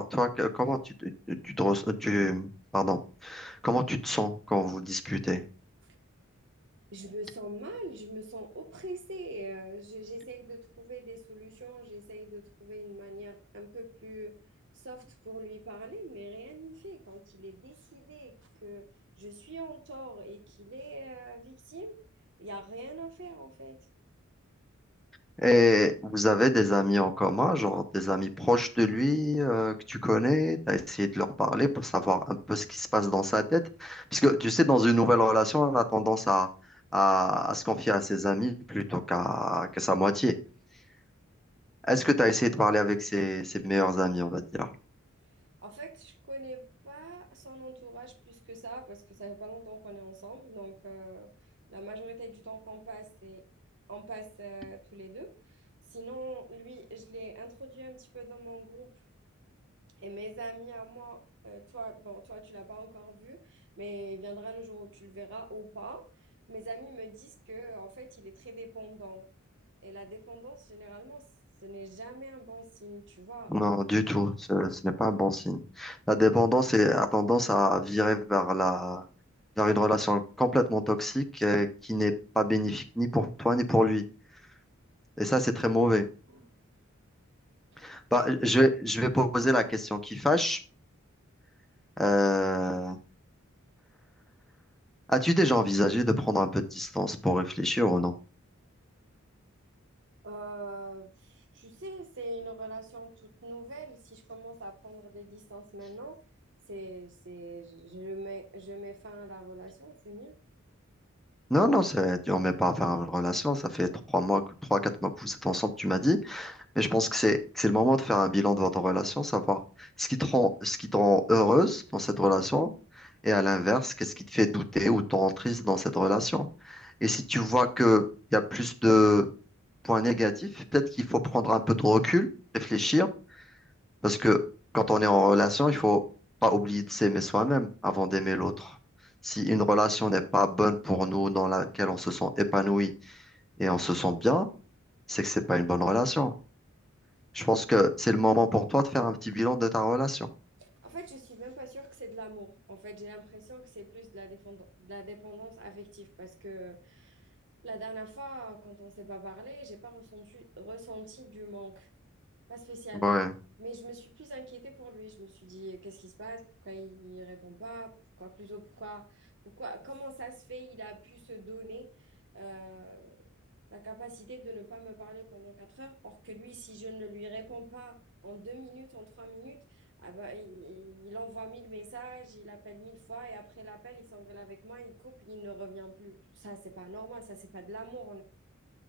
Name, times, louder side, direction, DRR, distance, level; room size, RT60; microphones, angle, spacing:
voice 1, 0.0-5.4 25.4-36.5 36.9-40.3 41.9-44.7 73.5-79.0 79.6-84.0 85.2-86.0 87.8-90.6 92.0-93.0 95.1-98.2 111.5-114.4 114.7-128.0 128.3-129.3 129.8-132.3 132.5-133.1 134.0-134.4 134.7-136.0 136.4-138.8 139.2-142.9 143.6-144.5 145.1-146.3 147.3-150.3 163.0-163.3, left 1 dB, ahead, 4 dB, 0.9 m, -26 dB
voice 2, 6.9-14.3 14.8-18.3 18.6-18.8 19.2-22.0 22.4-23.8 45.6-51.3 51.7-53.4 53.9-55.3 55.9-58.9 60.0-66.0 66.5-69.3 69.8-71.2 71.6-73.5 86.3-86.4 88.1-88.2 100.2-106.2 106.7-110.3 150.6-157.2 157.6-161.9 162.5-163.2 163.6-171.9 172.3-173.2 173.7-178.0 178.2-179.6 180.0-188.2, right 2 dB, 60° right, 7 dB, 1.5 m, -43 dB
10.0 x 6.6 x 2.5 m, 0.35 s
head